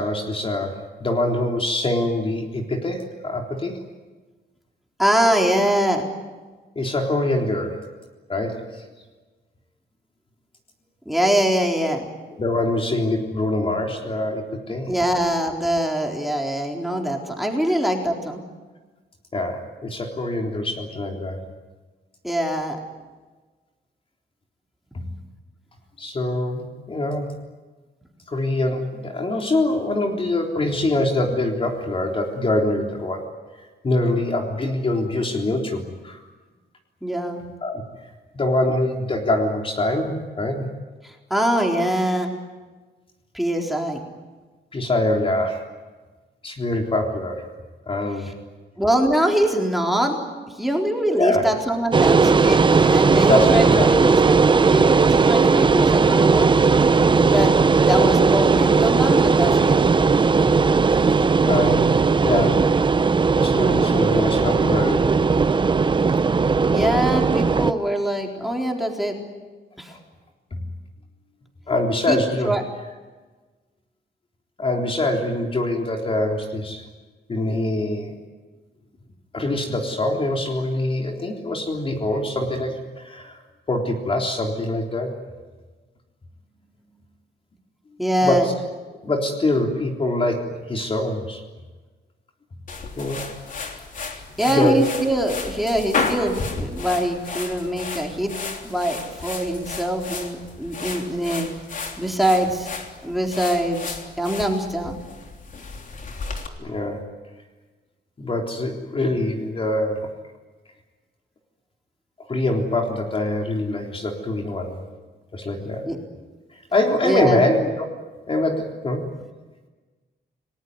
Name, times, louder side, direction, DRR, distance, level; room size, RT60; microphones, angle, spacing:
voice 1, 0.0-3.8 6.8-7.8 8.3-8.8 12.4-14.9 19.3-21.4 24.9-25.1 26.0-27.3 28.3-33.3 33.8-36.2 37.6-37.8 38.3-40.7 44.7-45.7 46.4-47.5 47.9-48.3 51.2-51.5 53.2-53.9 61.4-62.7 63.4-65.1 69.9-70.0 70.5-70.6 71.7-72.5 74.6-76.8 77.3-78.1 79.3-83.3 83.7-85.2 88.2-88.5 89.0-91.4 93.0-93.3 94.3-94.8 106.6-107.1 108.2-110.1 112.3-114.8 115.3-115.9 116.7-119.1, left 1 dB, 30° left, 2 dB, 3.7 m, -24 dB
voice 2, 5.0-6.1 11.1-12.0 14.9-18.4 22.2-22.8 37.0-37.4 41.0-42.3 43.3-44.0 48.8-50.2 50.6-56.5 57.3-59.8 66.7-69.2 69.8-70.0 72.1-72.2 72.4-72.6 88.0-88.5 94.1-98.4 98.6-101.5 102.0-102.7 103.0-105.0 115.9-116.0 117.0-117.4, right 1 dB, ahead, 2 dB, 4.0 m, -23 dB
sound 1, 51.9-67.7, right 4 dB, 25° right, 0.9 m, -17 dB
sound 2, 92.7-106.5, left 4 dB, 50° left, 3.5 m, -32 dB
30.0 x 20.0 x 9.6 m, 1.3 s
wide cardioid pair, 135°, 18 cm